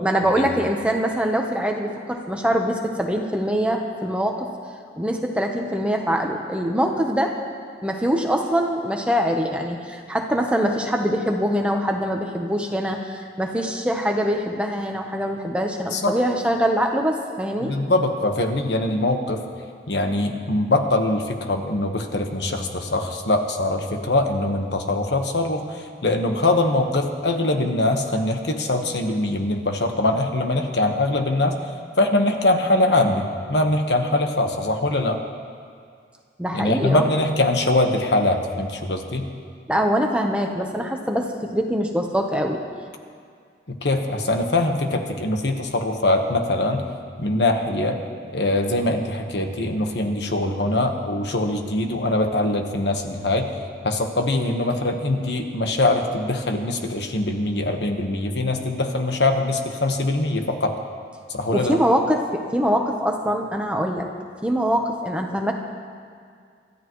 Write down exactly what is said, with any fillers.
ما انا بقول لك الانسان مثلا لو في العادي بيفكر في مشاعره بنسبه سبعين في المية في المواقف وبنسبه ثلاثين في المية في عقله. الموقف ده ما فيهوش اصلا مشاعر، يعني حتى مثلا ما فيش حد بيحبه هنا وحد ما بيحبوش هنا، ما فيش حاجه بيحبها هنا وحاجه ما بيحبهاش هنا، طبيعي هشغل عقله بس. فاهمني؟ بالضبط. ففعليا الموقف يعني بطل الفكرة انه بيختلف من شخص لشخص، لا صار الفكرة انه من تصرف لتصرف. لانه بهذا الموقف اغلب الناس، خلينا نحكي تسعة وتسعين بالمية من البشر، طبعا احنا لما نحكي عن اغلب الناس فاحنا بنحكي عن حالة عامة، ما بنحكي عن حالة خاصة، صح ولا لا؟ ده يعني احنا ما حقيقي. بدنا نحكي عن شواذ الحالات، فهمت شو قصدي؟ لا هو انا فاهماك، بس انا حاسه بس فكرتي مش واصلاك قوي. كيف هسه انا فاهم فكرتك انه في تصرفات مثلا من ناحيه، آه، زي ما انت حكيتي انه في عندي شغل هنا وشغل جديد وانا بتعلق في الناس اللي هاي. هسه الطبيعي انه مثلا انت مشاعرك تتدخل بنسبه عشرين بالمية أربعين بالمية، في ناس تتدخل مشاعرها بنسبه خمسة بالمية فقط، صح ولا وفي لا؟ مواقف في مواقف اصلا انا هقول لك، في مواقف ان انا فاهمك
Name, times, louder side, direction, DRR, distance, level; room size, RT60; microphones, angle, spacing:
voice 1, 0.0-4.5 5.0-7.3 7.8-17.7 36.4-37.0 39.7-42.6 61.5-64.1 64.4-65.5, equal, 5° right, 2 dB, 0.9 m, -23 dB
voice 2, 17.6-19.4 19.9-31.7 32.0-35.2 36.5-39.2 43.7-46.8 47.2-48.0 48.3-53.5 53.8-60.7 61.3-61.8, left 2 dB, 75° left, 4 dB, 1.3 m, -22 dB
25.5 x 13.5 x 3.1 m, 2.1 s
head